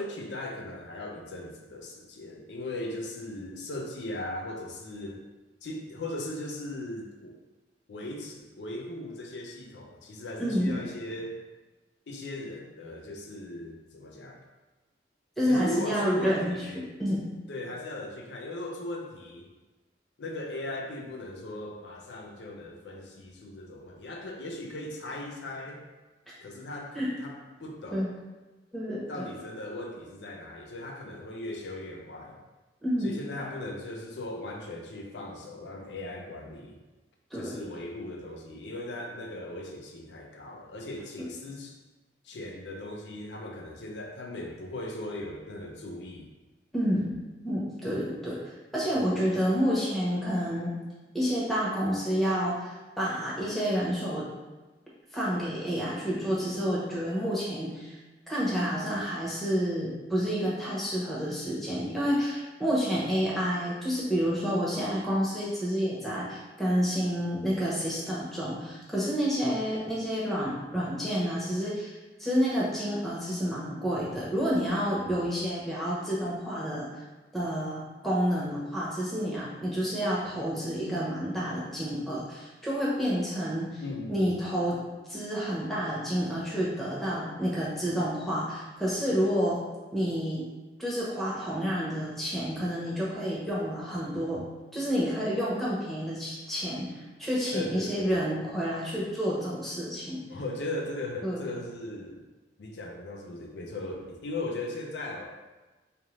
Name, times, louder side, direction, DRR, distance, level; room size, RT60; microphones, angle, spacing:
voice 1, 0.0-5.2 5.6-7.4 7.9-11.4 12.1-14.4 15.4-16.8 17.5-19.5 20.2-25.8 26.4-28.1 29.1-32.4 33.0-36.8 37.3-41.8 42.2-46.3 83.8-84.4 97.5-98.2 100.3-102.3 102.6-105.3, left 1 dB, 75° left, 1 dB, 0.5 m, -38 dB
voice 2, 10.4-10.8 15.4-17.2 26.9-27.1 27.9-28.1 28.7-29.3 32.8-33.1 37.3-37.6 46.7-47.1 47.4-50.7 51.1-54.3 55.1-57.9 58.3-71.9 72.2-76.8 77.3-83.8 84.1-84.8 85.1-89.6 89.9-90.4 90.8-94.4 94.7-100.2 101.2-101.4, equal, ahead, -7 dB, 0.9 m, -29 dB
3.7 x 2.5 x 3.1 m, 1.2 s
head